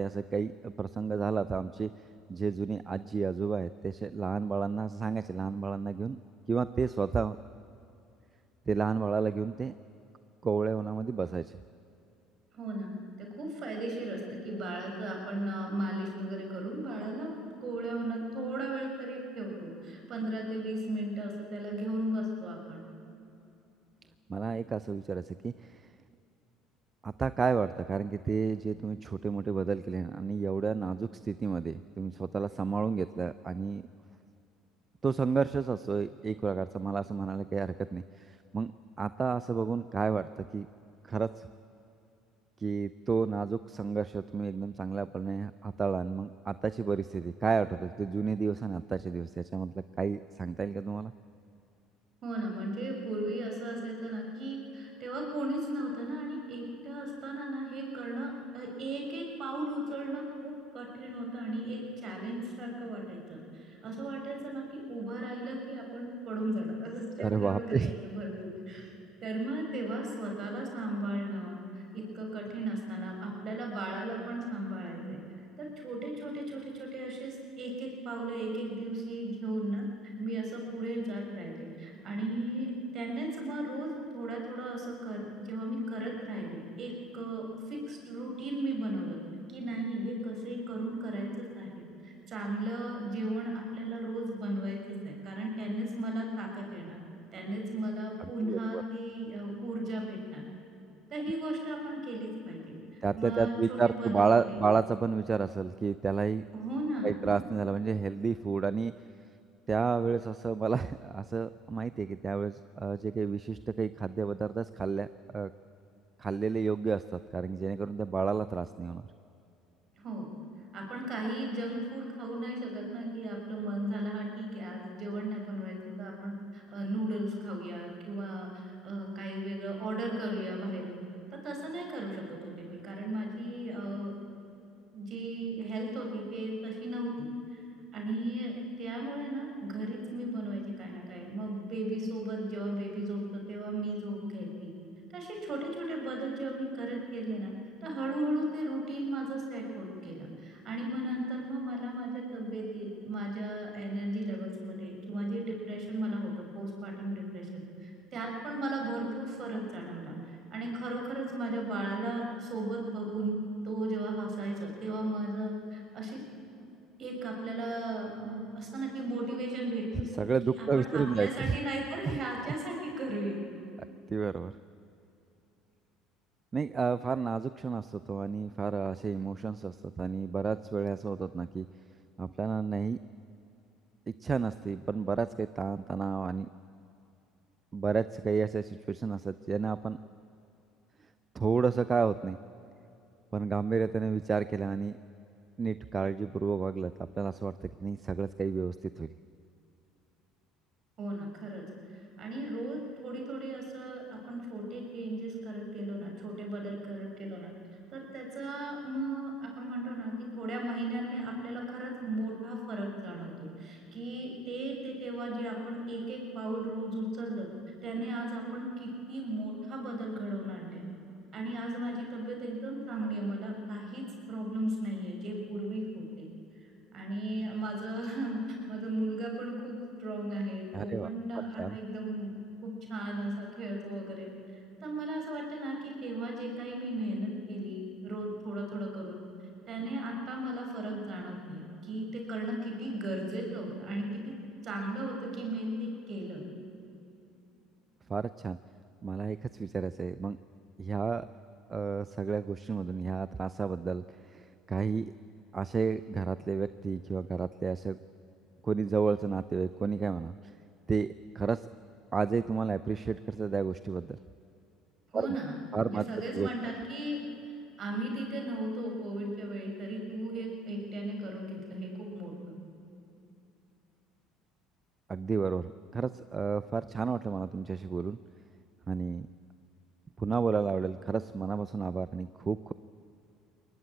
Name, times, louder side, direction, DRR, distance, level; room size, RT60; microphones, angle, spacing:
voice 1, 0.0-1.9 2.3-6.2 6.5-7.4 8.7-9.8 10.4-11.6 24.3-25.8 27.0-33.8 35.0-38.7 39.0-40.7 41.1-41.5 42.6-51.1 67.2-67.9 98.2-98.8 103.0-106.4 107.0-108.9 109.7-115.1 115.3-115.5 116.2-119.0 170.2-171.6 172.0-172.2 174.1-174.5 176.5-181.7 182.2-183.0 184.2-186.5 187.7-190.0 191.3-192.4 193.3-195.0 195.6-196.9 197.2-199.1 230.7-231.1 231.6-231.8 248.1-248.6 249.0-250.4 250.8-251.3 251.7-255.1 255.5-258.0 258.6-260.3 260.9-261.1 261.3-261.6 262.1-264.2 265.1-265.4 265.7-266.1 266.3-266.5 275.1-278.2 278.9-279.3 280.2-282.7, right 5 dB, 30° right, 15 dB, 0.6 m, -31 dB
voice 2, 12.5-22.8 52.2-68.9 69.2-75.2 75.6-79.8 80.2-89.2 89.5-97.0 97.3-100.4 101.1-104.6 106.5-107.2 119.9-120.3 120.7-131.0 131.3-134.1 134.9-137.6 137.9-144.7 145.1-147.5 147.8-163.4 163.6-166.2 166.6-166.7 167.0-170.1 170.6-173.4 201.0-201.6 202.2-207.5 207.9-217.5 217.8-220.8 221.3-226.3 226.9-228.4 228.7-234.3 234.8-239.2 239.7-244.3 244.6-246.5 265.1-267.2 267.8-272.6, right 1 dB, 50° right, 1 dB, 6.2 m, -36 dB
22.5 x 19.0 x 8.9 m, 2.8 s
hypercardioid pair, 75°, 0 cm